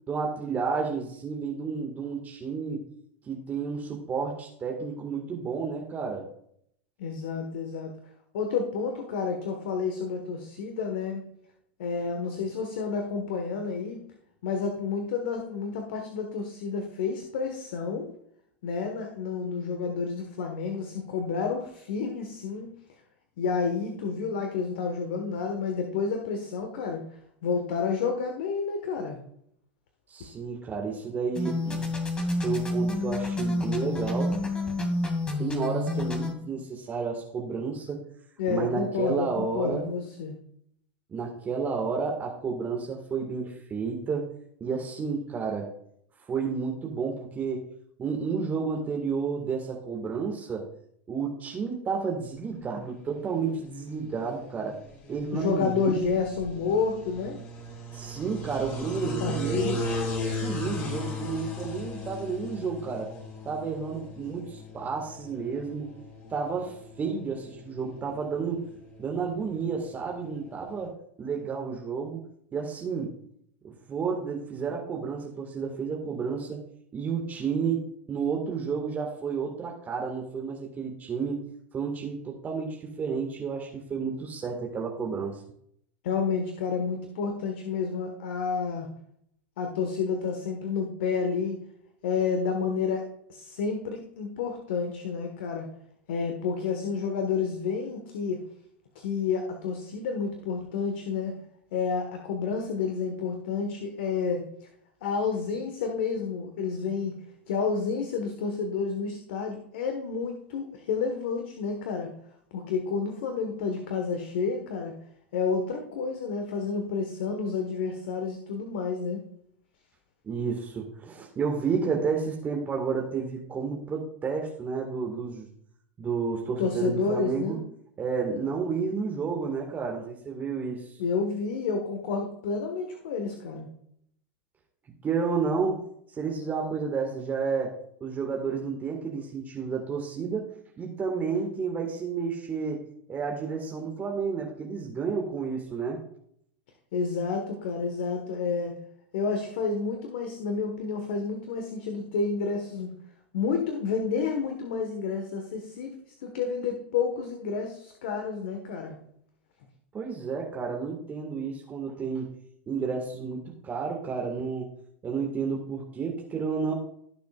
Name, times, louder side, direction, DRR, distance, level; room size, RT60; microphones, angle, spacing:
voice 1, 0.1-2.9 3.2-6.3 30.1-31.9 32.4-34.4 35.4-38.0 38.5-39.9 41.1-44.3 44.6-45.7 46.3-47.7 48.0-50.7 51.1-54.8 55.1-56.0 57.9-59.8 60.2-63.2 63.4-66.0 66.3-68.7 69.0-72.2 72.5-73.1 73.6-76.6 76.9-85.4 120.2-125.5 126.0-127.6 128.0-131.0 135.0-135.8 136.1-142.8 143.1-146.0 159.9-162.3 162.7-164.7 165.0-166.7, right 5 dB, 25° right, 0 dB, 1.9 m, -31 dB
voice 2, 7.0-7.9 8.3-11.2 11.8-14.0 14.4-18.1 18.6-22.7 23.4-27.0 27.4-29.2 38.4-40.4 55.3-57.4 59.0-59.8 86.0-88.9 89.6-91.6 92.0-95.7 96.1-98.4 98.9-101.3 101.7-104.7 105.0-107.2 107.5-112.1 112.5-114.9 115.3-119.2 126.6-127.6 131.0-133.7 146.9-148.7 149.1-152.9 153.3-155.9 156.2-159.0, left 5 dB, 70° left, 4 dB, 1.6 m, -30 dB
sound 1, 31.4-36.3, left 2 dB, 15° left, 2.5 m, -29 dB
sound 2, 52.8-70.9, left 1 dB, 40° left, 4.6 m, -38 dB
17.5 x 6.9 x 2.5 m, 0.70 s
hypercardioid pair, 95°, 6 cm